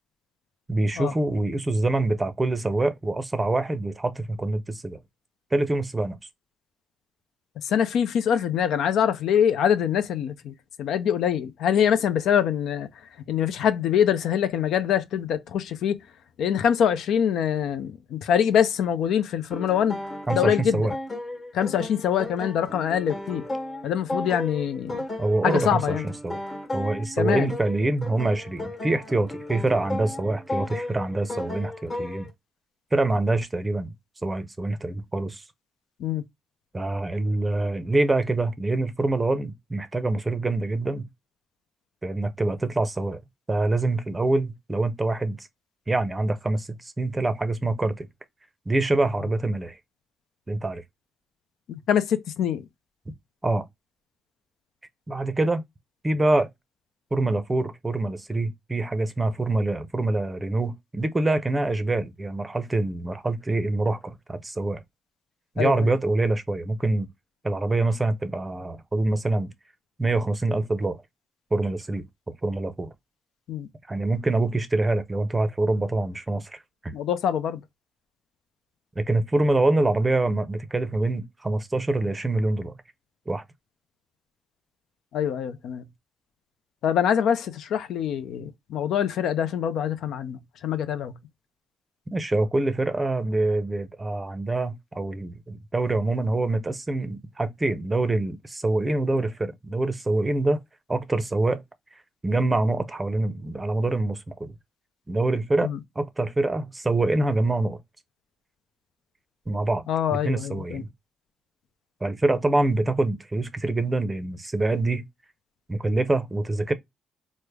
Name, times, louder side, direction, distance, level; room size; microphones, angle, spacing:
voice 1, 0.7-5.0 5.5-6.2 20.3-20.9 25.2-26.4 26.7-32.3 32.9-33.9 34.2-35.4 36.7-41.1 42.0-43.2 43.5-45.5 45.9-48.1 48.7-49.8 50.5-50.8 53.4-53.7 55.1-55.6 56.0-56.5 57.1-64.8 65.6-67.1 67.4-69.5 70.0-71.0 71.5-72.0 72.4-72.9 73.9-76.9 79.0-82.7 83.3-83.4 92.1-100.6 100.9-101.6 102.2-104.5 105.1-107.8 109.5-109.9 110.2-110.9 112.0-115.1 115.7-116.7, right 2 dB, 20° right, 0.5 m, -25 dB
voice 2, 7.6-12.9 13.3-16.0 16.4-20.0 20.3-20.8 21.5-23.4 23.8-25.0 25.4-26.0 27.2-27.5 36.0-36.2 51.7-52.7 65.6-65.9 73.5-73.7 76.9-77.6 85.1-85.8 86.8-91.1 105.6-105.8 109.9-110.8, left 9 dB, 75° left, 0.4 m, -24 dB
sound 1, 19.5-32.3, left 1 dB, 35° left, 1.2 m, -34 dB
3.2 x 2.0 x 3.4 m
cardioid pair, 90°, 0 cm